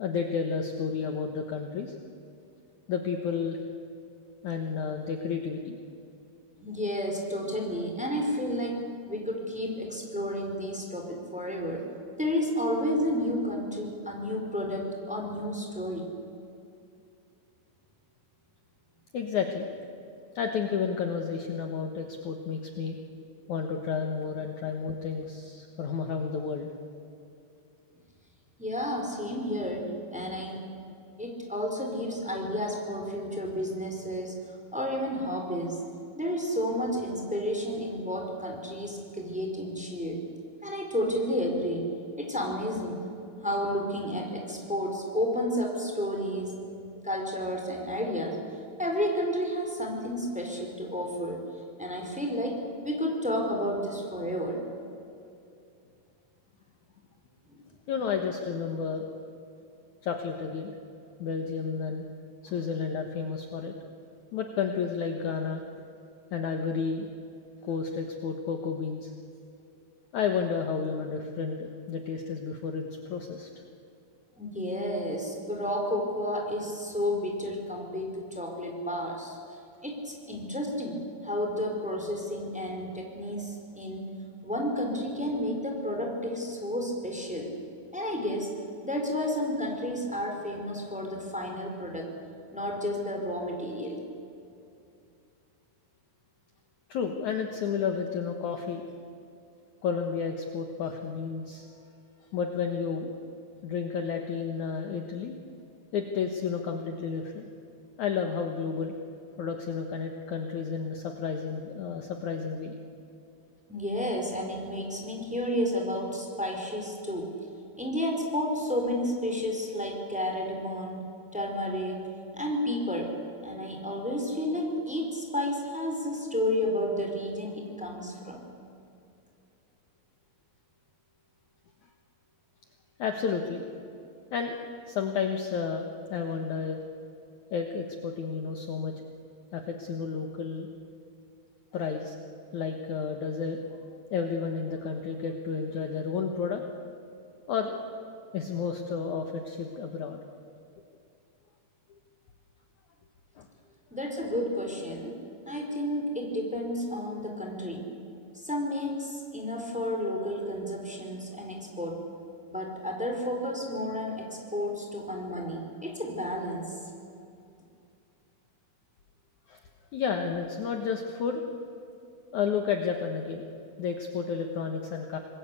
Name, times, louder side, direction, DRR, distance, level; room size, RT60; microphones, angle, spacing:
voice 1, 0.0-2.0 2.9-3.6 4.4-5.8 19.1-19.7 20.4-23.0 23.5-26.7 57.9-59.1 60.0-60.8 61.2-62.0 62.4-63.7 64.3-65.6 66.3-67.1 67.6-69.1 70.1-73.5 96.9-98.8 99.8-101.7 102.3-103.1 103.6-105.4 105.9-107.5 108.0-108.9 109.4-112.7 122.3-122.4 133.0-133.7 134.3-134.6 134.9-136.8 137.5-139.1 139.5-140.7 141.7-142.2 142.5-143.6 144.1-146.6 147.5-147.8 148.3-150.2 153.4-153.5 169.5-169.6 169.9-171.4 172.3-173.5 173.8-175.2, left 6 dB, 60° left, 4 dB, 2.4 m, -31 dB
voice 2, 6.6-11.8 12.2-16.1 28.6-30.7 31.2-35.8 36.2-40.2 40.6-41.9 42.2-43.0 43.4-46.5 47.0-48.4 48.8-51.4 51.8-54.6 74.3-79.6 79.8-84.1 84.4-87.5 87.9-88.5 88.8-92.1 92.5-94.0 113.7-117.3 117.8-122.1 122.3-128.4 153.9-155.1 155.5-157.8 158.3-162.0 162.5-166.8, equal, ahead, 1 dB, 4.0 m, -31 dB
26.5 x 20.5 x 8.4 m, 2.6 s
omnidirectional pair, 4.5 m